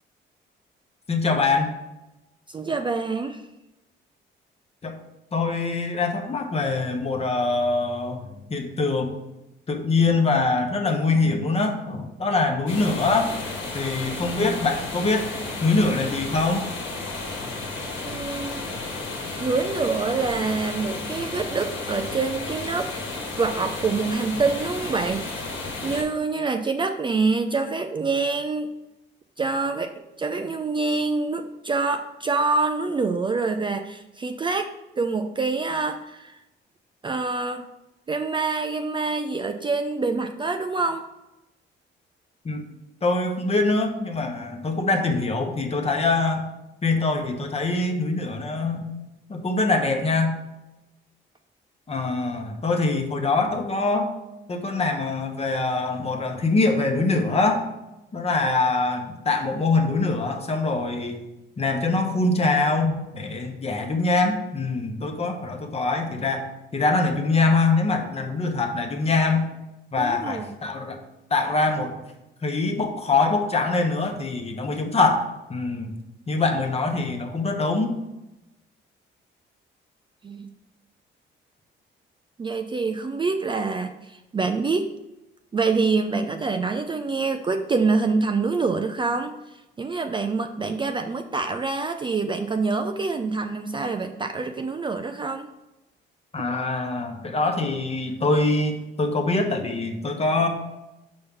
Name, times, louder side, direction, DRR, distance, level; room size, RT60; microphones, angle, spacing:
voice 1, 1.1-1.7 4.8-5.0 5.3-8.2 8.5-9.1 9.7-13.3 13.7-15.3 15.6-16.6 42.4-42.6 43.0-46.5 46.8-48.9 49.3-50.3 51.9-54.2 54.5-57.7 58.1-61.2 61.6-66.5 66.7-69.5 69.9-71.0 71.3-72.0 72.4-75.2 75.5-75.9 76.3-77.9 96.3-100.5, left 3 dB, 30° left, 4 dB, 1.0 m, -23 dB
voice 2, 2.5-3.4 18.0-18.6 19.4-22.9 23.4-25.5 25.8-28.7 29.4-29.9 30.2-36.4 37.0-37.7 38.1-41.0 70.0-70.5 80.2-80.5 82.4-84.9 85.5-89.4 89.8-95.5, right 4 dB, 25° right, 6 dB, 0.4 m, -26 dB
sound 1, 12.7-26.0, left 3 dB, 85° left, 1.6 m, -33 dB
5.7 x 5.2 x 3.7 m, 0.96 s
cardioid pair, 90°, 20 cm